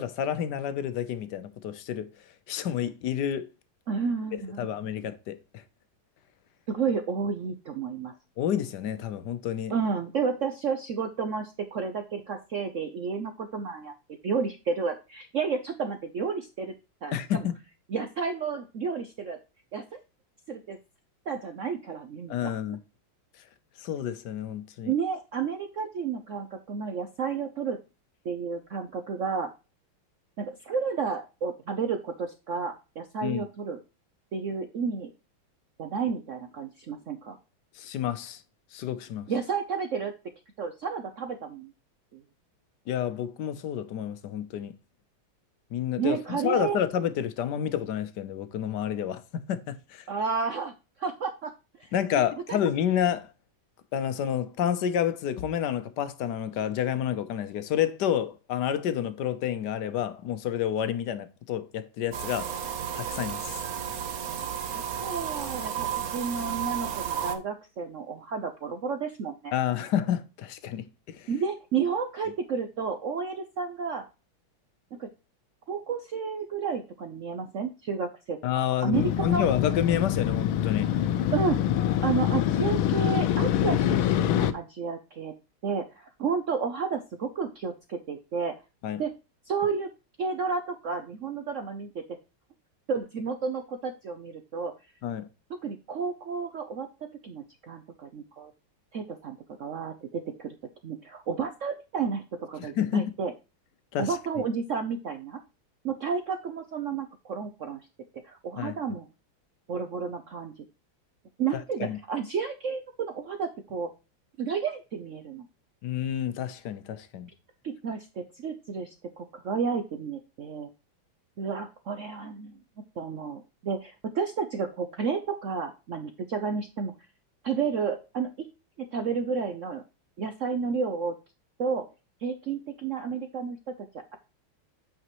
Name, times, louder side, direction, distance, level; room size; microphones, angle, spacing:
voice 1, 0.0-2.1 2.5-3.4 4.6-5.6 8.4-9.7 17.1-17.5 22.3-22.8 23.8-24.9 33.2-33.4 37.8-38.4 38.7-39.2 42.9-44.7 45.7-50.0 51.9-53.3 53.9-62.5 62.9-63.6 69.5-71.3 78.4-80.9 88.8-89.0 95.0-95.3 102.6-103.1 103.9-104.2 108.6-108.7 111.5-112.0 115.8-117.3, left 10 dB, 65° left, 1.2 m, -29 dB
voice 2, 3.9-4.7 6.7-8.1 9.7-13.9 14.2-16.7 17.0-17.5 17.9-19.4 19.7-20.0 20.5-20.8 21.3-22.5 24.9-27.8 28.2-29.5 30.4-33.8 34.3-35.1 35.8-37.4 39.3-40.1 40.6-41.7 42.1-42.2 46.0-46.8 50.1-51.5 51.8-51.9 64.7-69.5 71.3-74.1 74.9-75.1 75.7-78.4 78.8-79.5 81.3-81.6 82.0-85.3 85.6-88.5 89.0-89.1 89.5-89.9 90.2-92.2 92.9-94.7 95.6-96.9 97.2-98.5 98.9-100.5 100.8-103.3 104.0-105.4 105.8-107.8 108.2-109.1 109.7-110.6 111.4-113.9 114.4-115.5 117.6-120.7 121.4-122.6 123.0-126.9 127.4-128.5 128.8-129.8 130.2-131.2 131.6-131.8 132.2-134.2, right 5 dB, 80° right, 0.6 m, -31 dB
sound 1, 62.1-67.4, right 9 dB, 55° right, 1.1 m, -33 dB
Motorcycle, 78.9-84.5, left 11 dB, 80° left, 1.4 m, -25 dB
8.4 x 5.1 x 3.0 m
omnidirectional pair, 2.2 m